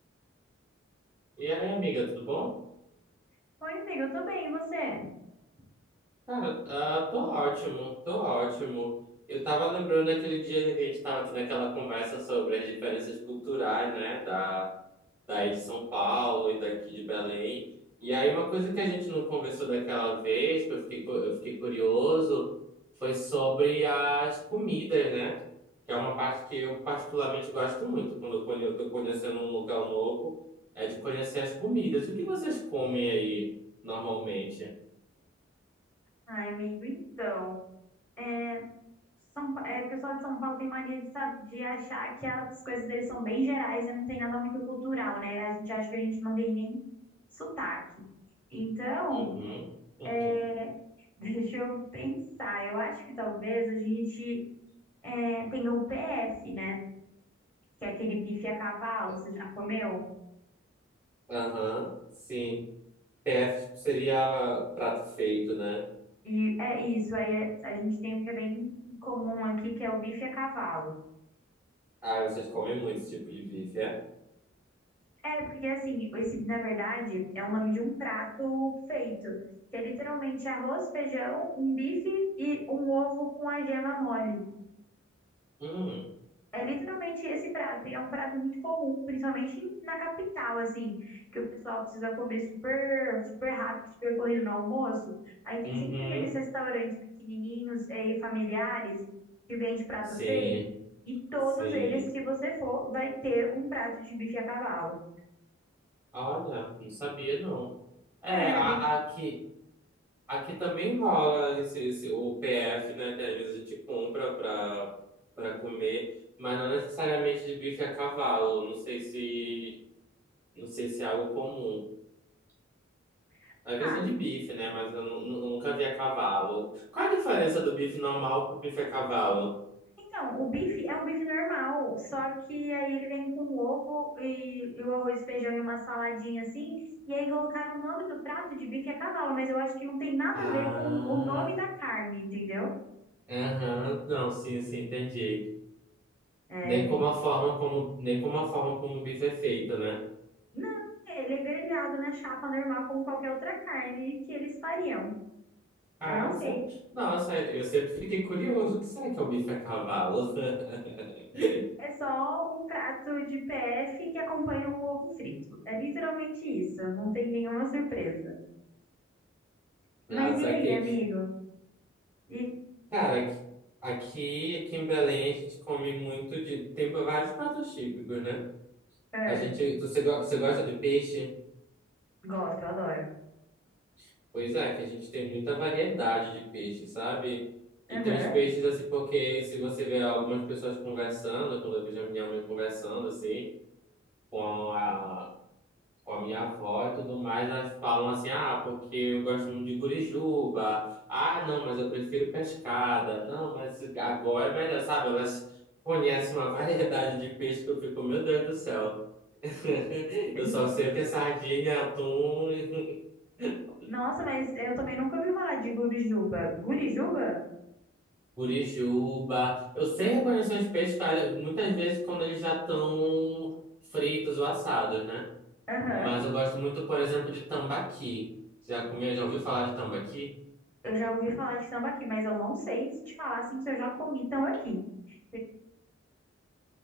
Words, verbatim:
E aí, amiga, tudo bom? Oi, amiga, eu tô bem, e você? Cara, ah, tô ótimo, tô ótimo. Eu tava lembrando daquele dia que a gente tava tendo aquela conversa sobre as diferenças culturais, né, da, daí de São Paulo e daqui de Belém. E aí uma coisa que a gente não conversou daquela vez, que eu fiquei, cu- eu fiquei curioso, foi sobre as comidas, né? Que é uma parte que eu particularmente gosto muito quando eu conhe- eu tô conhecendo um lugar novo, é de conhecer as comidas. O que vocês comem aí normalmente? Ai, amigo, então, é, São, Pa- é, o pessoal de São Paulo tem mania de, sa- de achar que as coisas deles são bem gerais e não tem nada muito cultural, né? A gente acha que a gente não tem nem sotaque. Então, Uhum. deixa eu pensar, eu acho que talvez a gente é, tenha o P F, né? Que é aquele bife a cavalo, você já comeu? Aham, sim. P F seria prato feito, né? E é isso, aí é- a gente tem o que é bem comum aqui, que é o bife a cavalo. Ah, vocês comem muito esse tipo de bife, é? É, porque assim, esse, na verdade, é o nome de um prato feito, que é literalmente arroz, feijão, um bife e um ovo com a gema mole. Hum, É literalmente esse prato, e é um prato muito comum, principalmente na capital, assim, que o pessoal precisa comer super, super rápido, super corrido no almoço. Aí tem sempre aqueles uhum, restaurantes pequenininhos eh, e familiares que vende prato feito, sim, e todos eles, sim. se você for, vai ter um prato de bife a cavalo. Olha, não sabia não. É, É, bem. a- aqui, aqui também rola esse, esse, o P F, né? Que às vezes a gente compra pra, pra comer, mas não necessariamente de bife a cavalo. Não sei se, não sei se é algo comum. Às vezes é Ah, de bife, né? Mas eu, nu- nu- nunca vi a cavalo. Qual a diferença do bife normal pro bife a cavalo? então, o bife é um bife normal, só que aí ele vem com ovo e, e o arroz, feijão e uma saladinha assim, e aí colocaram o nome do prato de bife a cavalo, mas eu acho que não tem nada a ver com o nome Ah, da carne, entendeu? aham, não, sim, sim, entendi. Nem É, como a forma como, nem como a forma como o bife é feito, né? não, ele é grelhado na chapa normal como qualquer outra carne que eles fariam. Eu não Ah, sei. sabe? Nossa, eu sempre fiquei curioso. O que será que é o bife a cavalo? É só um prato de P F que acompanha um ovo frito. É literalmente isso, não tem nenhuma surpresa. Ah, Mas e aí, saquei. amigo? E Cara, aqui, aqui aqui em Belém a gente come muito de. Tem vários pratos típicos, né? A é, gente. Você, go- você gosta de peixe? gosto, eu adoro. Pois é, que a gente tem muita variedade de peixe, sabe? E tem uns Aham. peixes assim, porque se você vê algumas pessoas conversando, quando eu vejo a minha mãe conversando, assim, com a, com a minha avó e tudo mais, elas falam assim, ah, porque eu gosto muito de gurijuba, ah, não, mas eu prefiro pescada, não, mas agora é melhor, sabe? Elas conhecem uma variedade de peixe que eu fico, meu Deus do céu. Eu só sei o que é sardinha, atum. Nossa, mas eu também nunca ouvi falar de gurijuba. Gurijuba? Murijuba. Eu sei reconhecer os peixes, cara, muitas vezes quando eles já estão fritos ou assados, né? Aham. Mas eu gosto muito, por exemplo, de tambaqui. Já comeu, já ouviu falar de tambaqui? Eu já ouvi falar de tambaqui, mas eu não sei se te falar assim se eu já comi tambaqui.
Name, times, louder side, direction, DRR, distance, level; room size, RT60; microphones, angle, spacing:
voice 1, 1.4-2.5 6.3-8.9 9.3-14.7 15.3-17.7 18.0-22.5 23.0-25.4 25.9-30.4 30.7-33.5 33.8-34.7 49.1-49.7 50.0-50.3 59.1-59.2 61.3-61.9 62.3-62.6 63.2-65.9 72.0-74.0 85.6-86.0 95.6-96.3 100.2-100.6 101.6-102.1 106.1-107.7 108.2-109.4 110.3-114.9 115.4-116.1 116.4-119.8 120.6-121.8 123.6-129.5 140.3-141.5 143.3-145.4 146.6-150.0 156.0-156.6 156.9-161.6 170.1-170.8 172.9-173.4 173.8-178.4 179.3-181.3 184.0-187.4 187.9-193.4 194.3-195.3 196.1-205.4 205.8-209.0 209.4-212.9 213.4-213.9 218.4-223.5 223.9-225.3 225.9-228.3 228.6-230.3, right 2 dB, 10° right, -7 dB, 0.8 m, -31 dB
voice 2, 3.6-5.1 36.3-37.6 38.2-38.7 39.4-46.8 47.4-48.0 48.5-49.4 50.0-50.7 51.2-54.4 55.0-56.8 57.8-60.1 66.2-70.9 75.2-79.4 79.7-84.4 86.5-95.0 95.4-96.9 97.2-99.0 99.5-100.5 101.0-104.9 108.2-108.8 123.4-123.5 123.8-124.0 130.1-136.8 137.0-142.7 146.5-146.9 150.5-155.1 156.0-156.6 161.8-168.3 170.1-171.3 172.3-172.5 179.1-179.5 182.2-183.1 187.9-188.3 210.3-210.6 213.9-217.4 225.7-226.1 230.8-232.9 233.2-234.8 235.3-235.4, equal, 10° left, -5 dB, 1.3 m, -33 dB
4.2 x 2.9 x 2.2 m, 0.79 s
head